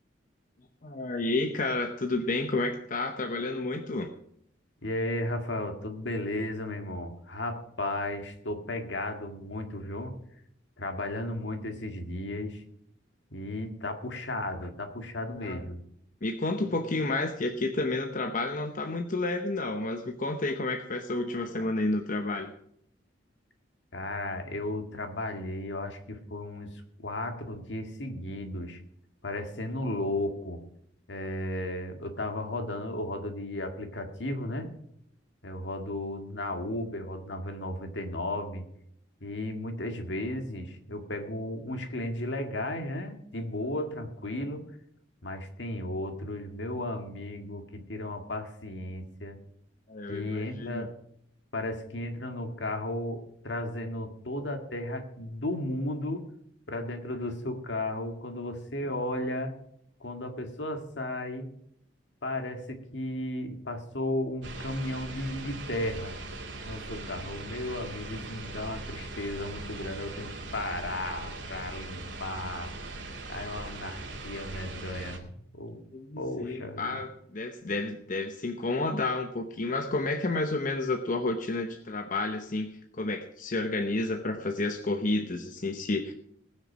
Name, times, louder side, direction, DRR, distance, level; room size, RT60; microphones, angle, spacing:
voice 1, 0.8-4.1 15.3-15.7 16.2-22.5 49.9-50.9 75.9-82.7 83.0-86.1, left 2 dB, 45° left, 5 dB, 0.9 m, -30 dB
voice 2, 4.8-10.2 10.8-12.6 13.3-15.8 23.9-28.8 29.2-30.6 31.1-34.7 35.4-38.7 39.2-44.7 45.2-49.4 50.1-50.9 51.5-56.3 56.7-59.5 60.0-61.5 62.2-66.1 66.6-72.7 73.3-75.8 76.2-77.0, left 1 dB, 70° left, 5 dB, 1.9 m, -34 dB
sound 1, 64.4-75.2, right 2 dB, 80° right, 2.3 m, -40 dB
19.0 x 6.5 x 6.2 m, 0.70 s
head